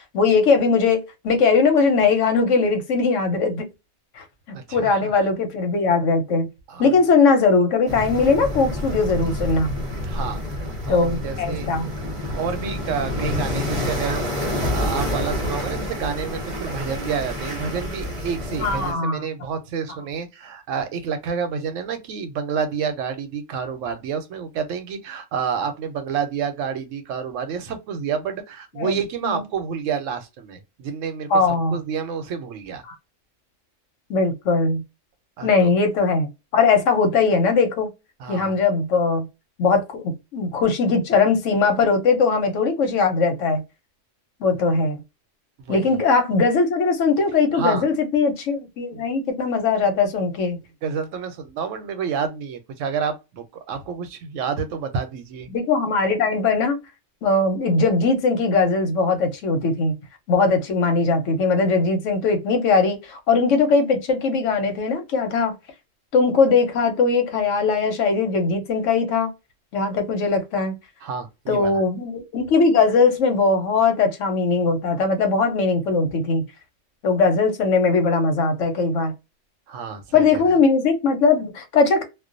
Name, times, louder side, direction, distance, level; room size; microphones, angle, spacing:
voice 1, 0.1-3.7 4.2-4.3 4.7-6.5 6.8-9.7 10.9-11.9 18.6-19.2 28.8-29.4 31.3-31.8 32.9-33.0 34.1-34.8 35.4-36.3 36.5-37.9 38.3-39.3 39.6-43.6 44.4-45.0 45.7-50.6 55.5-56.8 57.2-59.9 60.3-65.5 66.1-69.3 69.7-70.7 71.5-76.4 77.0-79.1 80.1-82.0, left 4 dB, 85° left, 1.0 m, -20 dB
voice 2, 4.5-5.1 6.7-6.9 10.0-11.7 12.3-32.8 35.4-35.7 38.2-38.6 45.6-46.0 47.5-47.8 48.9-49.0 50.8-55.5 71.0-71.8 79.7-80.6, right 6 dB, 90° right, 1.0 m, -29 dB
sound 1, 7.9-18.9, left 1 dB, 30° right, 0.8 m, -28 dB
2.3 x 2.2 x 2.4 m
omnidirectional pair, 1.3 m